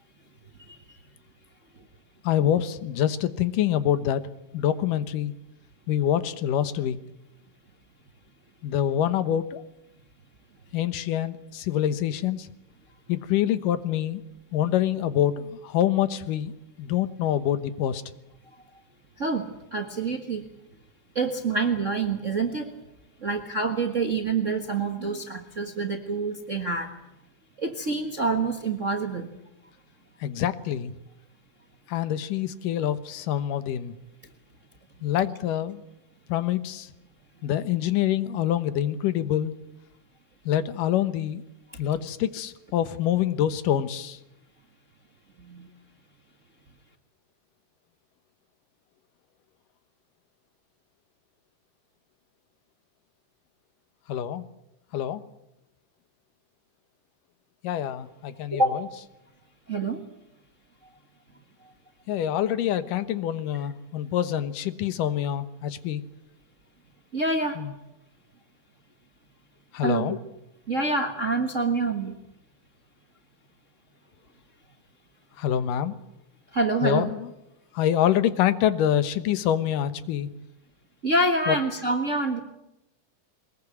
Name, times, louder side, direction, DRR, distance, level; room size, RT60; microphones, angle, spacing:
voice 1, 2.2-4.2 4.5-5.3 5.9-7.0 8.6-9.6 10.7-12.5 13.1-14.2 14.5-18.0 30.2-30.9 31.9-33.9 35.0-35.8 36.3-36.9 37.4-39.5 40.5-41.4 41.8-44.2 54.1-54.4 54.9-55.2 57.6-58.9 62.1-66.0 67.6-67.7 69.7-70.2 75.4-76.0 76.8-77.3 77.7-80.3 81.5-81.6, left 11 dB, 85° left, 12 dB, 2.7 m, -26 dB
voice 2, 19.2-20.5 21.1-22.7 23.2-26.9 27.6-29.3 45.5-45.7 58.5-58.8 59.7-60.0 67.1-67.6 69.8-70.2 70.7-72.1 76.5-77.1 81.0-82.4, right 3 dB, 40° right, 4 dB, 1.1 m, -26 dB
22.5 x 20.5 x 8.5 m, 0.89 s
omnidirectional pair, 3.7 m